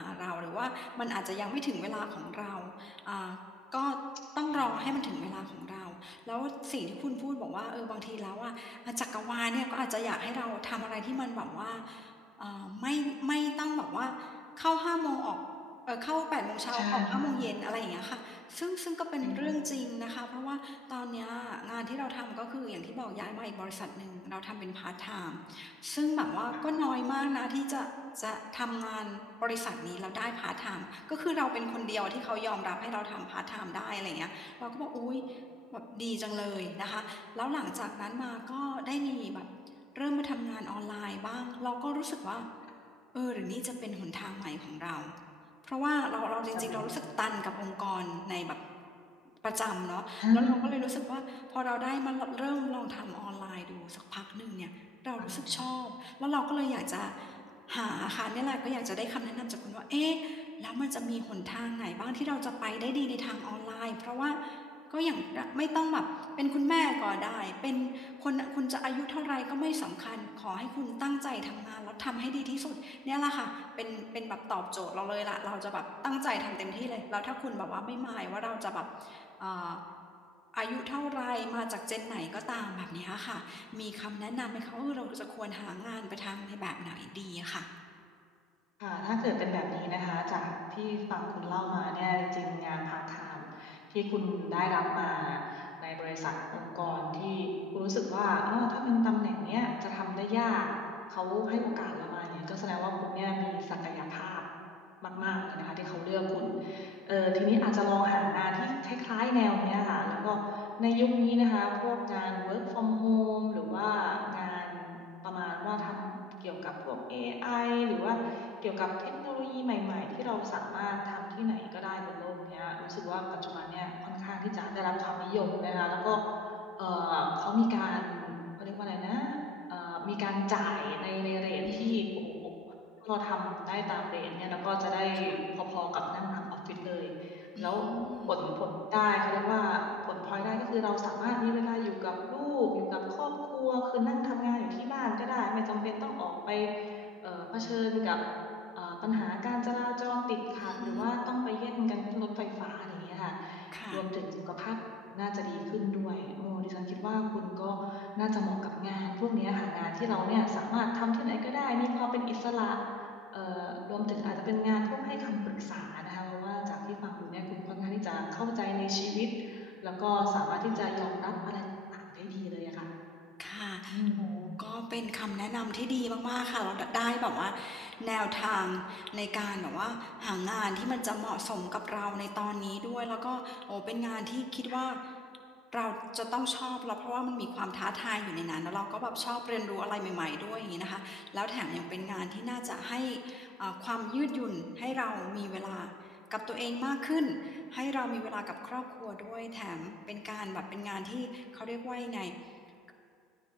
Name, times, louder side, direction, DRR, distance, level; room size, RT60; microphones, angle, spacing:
voice 1, 0.0-3.4 3.7-4.0 4.4-15.4 15.9-27.9 28.1-35.4 35.7-39.4 39.9-42.5 43.1-45.1 45.6-48.5 49.4-57.4 57.7-79.8 80.5-87.7 131.6-132.0 135.3-135.4 137.6-138.3 150.6-151.1 153.7-154.0 170.7-170.9 173.4-185.2 185.7-202.3, left 2 dB, 15° left, 3 dB, 1.1 m, -36 dB
voice 2, 16.7-17.2 19.2-19.5 46.7-46.8 50.2-50.7 55.2-55.4 88.8-97.5 97.7-100.7 101.1-104.4 105.0-129.4 129.7-132.5 133.0-137.9 138.3-148.2 148.8-154.8 155.1-171.6 171.9-172.9 173.9-174.4, left 4 dB, 75° left, 3 dB, 2.0 m, -33 dB
26.5 x 13.0 x 2.3 m, 2.3 s
cardioid pair, 125°, 0 cm